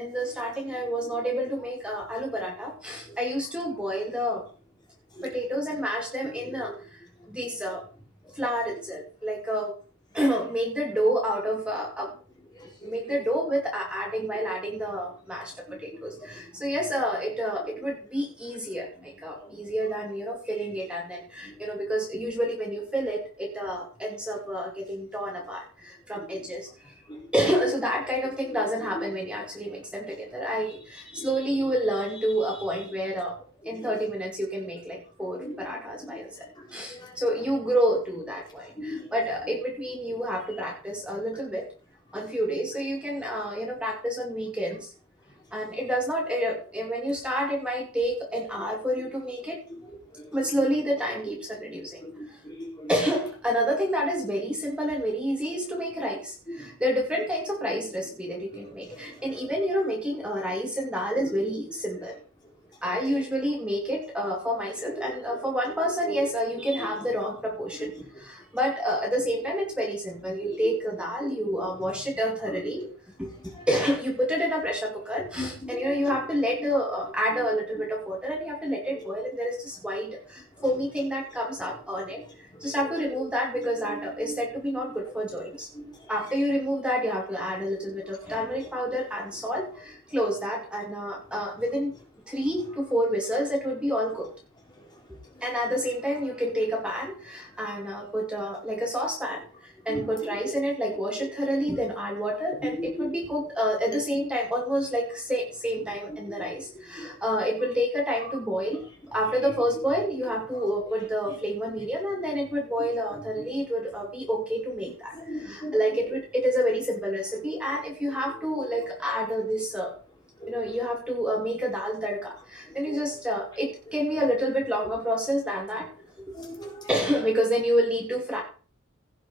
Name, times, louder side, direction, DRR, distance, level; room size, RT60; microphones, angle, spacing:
voice 1, 0.0-4.4 5.2-7.0 7.3-7.8 8.3-9.7 10.1-12.1 12.8-26.9 27.3-33.4 33.7-36.3 36.7-41.6 42.1-44.9 45.5-49.6 50.3-52.0 52.9-62.1 62.8-72.9 73.2-85.7 86.1-91.9 92.3-94.3 95.4-108.8 109.1-119.9 120.5-125.9 126.9-128.4, equal, 5° right, -1 dB, 2.6 m, -29 dB
voice 2, 6.2-6.8 10.2-10.4 12.8-13.2 14.3-14.5 15.7-15.8 16.2-16.4 16.8-17.0 19.4-19.6 21.4-21.6 21.8-22.0 26.3-26.4 27.1-27.6 28.5-29.1 31.2-31.7 33.6-34.0 35.4-35.8 36.0-36.2 36.9-37.1 38.8-39.6 48.3-48.4 49.0-49.1 49.9-50.9 51.2-51.4 52.0-53.2 56.5-56.7 57.1-57.3 58.5-59.5 61.1-61.4 62.0-62.2 62.8-63.3 64.8-67.1 67.8-68.0 70.4-70.9 71.4-71.7 72.5-72.7 73.5-73.8 75.4-76.3 76.6-76.8 77.3-77.5 78.9-79.1 80.6-80.9 81.6-82.1 82.6-83.3 83.5-84.4 84.7-85.2 85.7-86.2 88.3-88.7 89.8-89.9 99.9-100.6 100.9-101.3 101.7-101.8 102.6-103.4 103.8-104.2 105.8-106.2 107.0-107.1 107.4-107.7 108.2-108.4 109.3-109.6 110.2-110.6 111.3-111.4 112.8-113.5 115.1-116.2 118.1-118.8 119.4-119.5 120.4-120.8 122.8-123.2 123.9-124.0 124.2-124.3 126.3-127.1, equal, 20° left, 0 dB, 3.4 m, -40 dB
17.0 x 6.6 x 4.4 m, 0.39 s
head